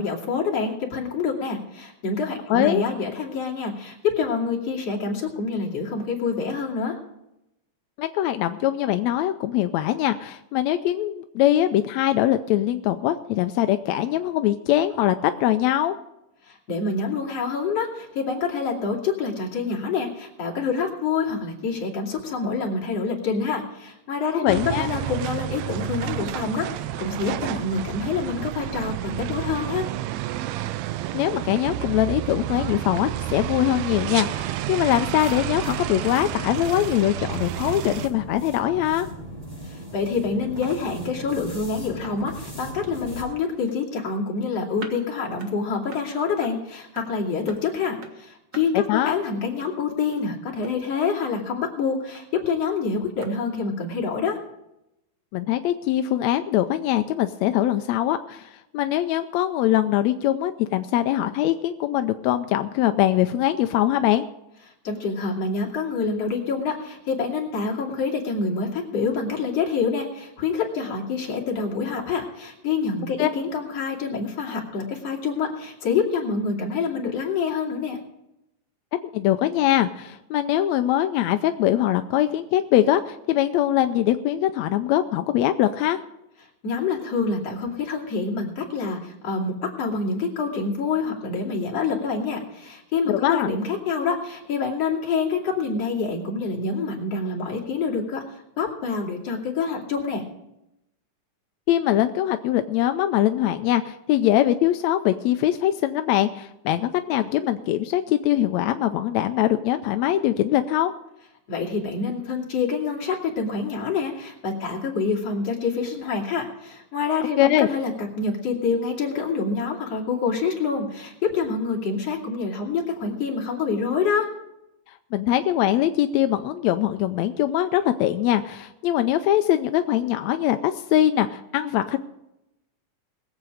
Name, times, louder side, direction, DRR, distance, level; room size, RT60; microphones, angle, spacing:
voice 1, 0.0-7.0 16.4-29.9 39.6-54.4 64.9-78.0 86.6-100.2 111.5-124.3, left 5 dB, 55° left, -2 dB, 3.5 m, -27 dB
voice 2, 2.5-2.8 8.0-15.9 24.3-24.9 31.1-39.1 48.9-49.1 55.3-64.2 73.2-73.3 79.1-86.0 93.1-93.5 101.7-110.9 117.4-117.7 125.1-132.0, left 12 dB, 80° left, 8 dB, 1.7 m, -22 dB
sound 1, 24.5-38.1, right 14 dB, 80° right, 1.6 m, -30 dB
sound 2, 34.9-43.3, right 1 dB, 10° right, 4.6 m, -38 dB
sound 3, 39.6-39.7 39.9-40.1 40.4-40.9 41.1-41.3 42.0-42.7 43.4-43.7 44.8-44.9 45.4-45.5 45.9-46.1 46.4-46.6 46.9-47.1 47.5-47.6 48.0-48.1 48.5-48.6 49.1-49.2 49.6-49.7 50.1-50.2 50.6-50.7 51.2-51.3 52.1-52.3 53.2-53.3, right 3 dB, 40° right, 1.2 m, -42 dB
21.0 x 8.0 x 4.9 m, 0.88 s
omnidirectional pair, 3.5 m